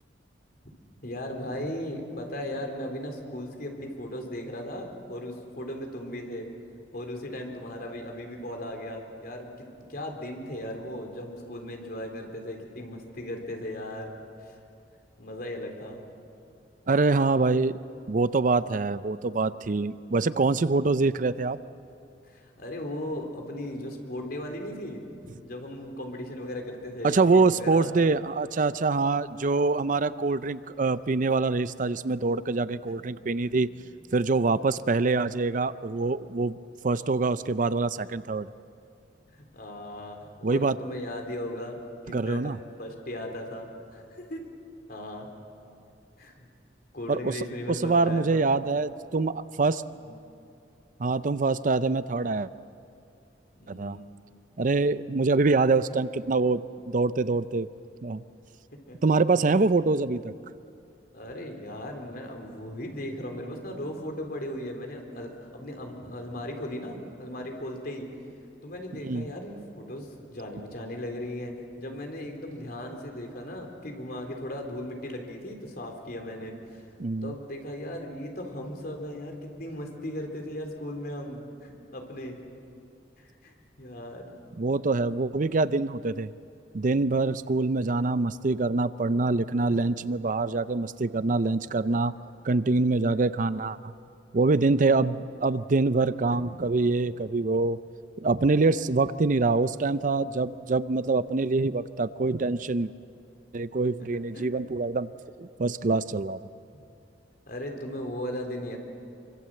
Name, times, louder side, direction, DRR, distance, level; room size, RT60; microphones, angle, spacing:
voice 1, 1.0-6.5 6.9-14.1 14.4-14.5 15.2-16.0 22.2-25.0 25.4-27.9 33.5-33.6 39.3-41.8 42.0-44.4 44.9-45.3 46.2-46.5 46.9-48.4 49.9-50.2 53.6-54.0 58.9-59.0 61.1-68.1 68.6-76.8 77.2-82.4 83.2-84.4 104.3-104.5 106.7-106.8 107.5-108.8, left 1 dB, 55° left, 3 dB, 3.8 m, -37 dB
voice 2, 16.9-17.8 18.1-21.6 27.0-33.7 34.1-36.6 36.8-38.5 40.4-40.7 42.1-42.6 47.1-47.3 47.8-49.8 51.0-52.5 53.7-54.0 54.6-56.6 56.9-57.7 58.0-58.2 59.0-60.3 69.0-69.2 77.0-77.3 84.6-86.3 86.7-92.1 92.4-93.8 94.3-97.8 98.2-102.9 103.5-105.1 105.4-106.4, right 3 dB, 45° right, 14 dB, 0.5 m, -25 dB
25.5 x 24.5 x 7.8 m, 2.5 s
head